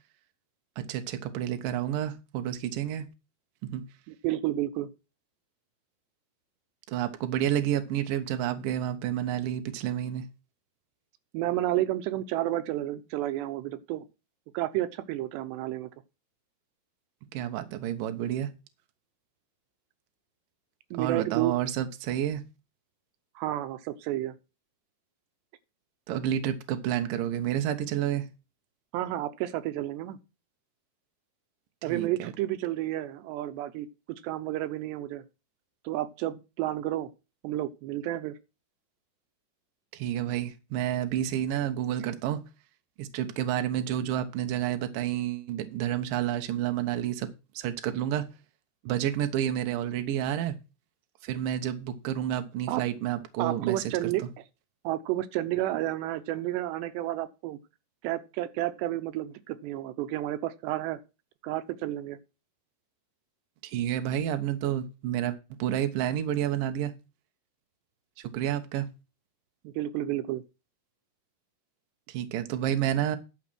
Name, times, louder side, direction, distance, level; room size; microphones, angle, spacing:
voice 1, 0.8-3.1 3.7-3.8 6.9-10.3 17.3-18.5 21.0-22.4 26.1-28.3 31.8-32.3 39.9-42.4 43.0-47.3 47.5-48.2 48.8-50.5 51.2-54.3 63.6-66.9 68.3-68.9 72.1-73.2, right 11 dB, 70° right, 2.4 m, -30 dB
voice 2, 4.1-4.9 11.3-14.0 14.5-15.9 20.9-21.5 23.4-24.4 28.9-30.2 31.8-35.2 35.8-37.1 37.4-38.4 52.7-52.8 53.4-54.2 54.8-57.6 58.0-61.0 61.4-62.2 69.6-70.4, right 14 dB, 85° right, 3.0 m, -31 dB
11.5 x 5.1 x 6.1 m
omnidirectional pair, 4.8 m